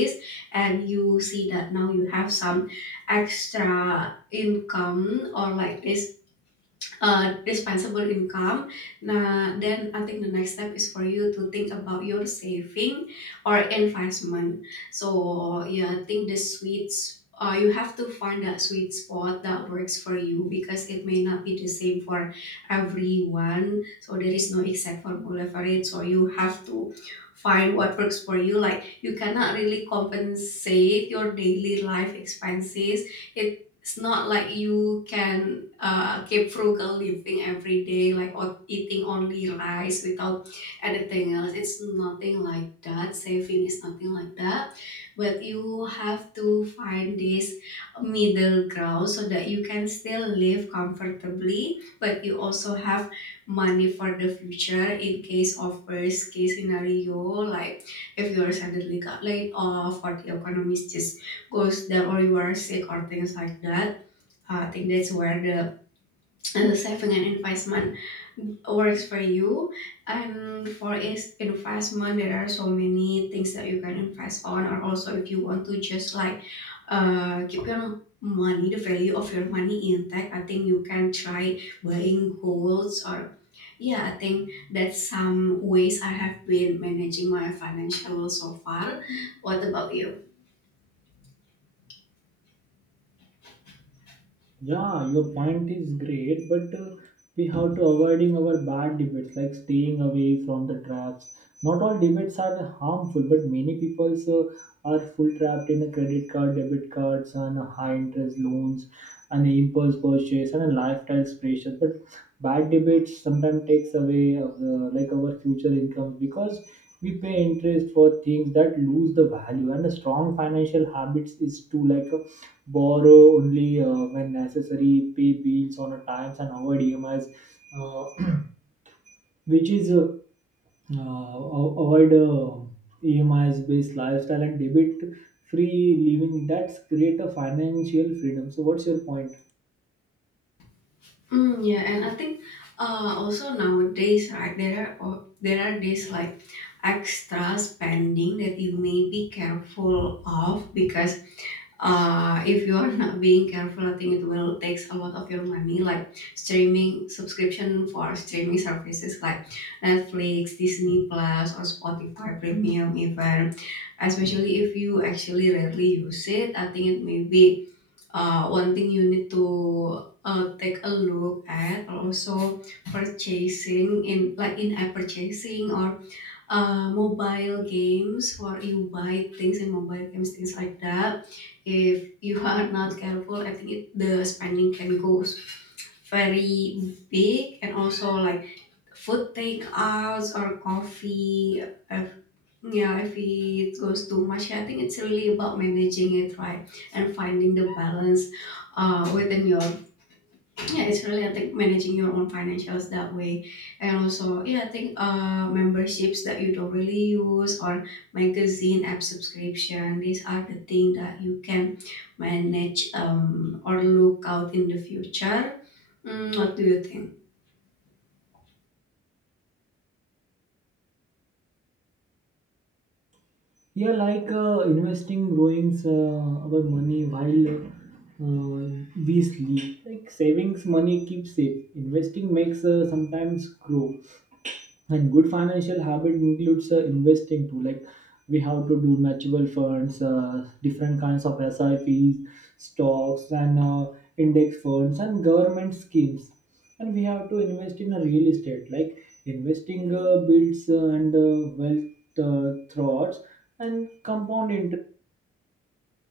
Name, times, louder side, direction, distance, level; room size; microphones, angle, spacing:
voice 1, 0.0-6.0 7.0-33.5 33.8-63.9 64.5-65.7 66.4-77.9 78.2-83.3 83.5-90.2 91.2-91.3 93.4-93.5 94.0-94.1 141.3-167.5 168.1-188.6 188.9-192.1 192.6-199.8 200.6-215.5 216.0-217.1, left 1 dB, 80° left, 1.6 m, -26 dB
voice 2, 94.6-97.1 97.4-101.2 101.6-116.6 117.0-128.5 129.5-130.2 130.9-135.3 135.5-139.3 223.8-234.2 234.4-238.0 238.3-246.2 246.8-248.9 249.3-251.9 252.2-254.8, right 3 dB, 25° right, 0.8 m, -23 dB
5.1 x 2.4 x 2.3 m
supercardioid pair, 45°, 29 cm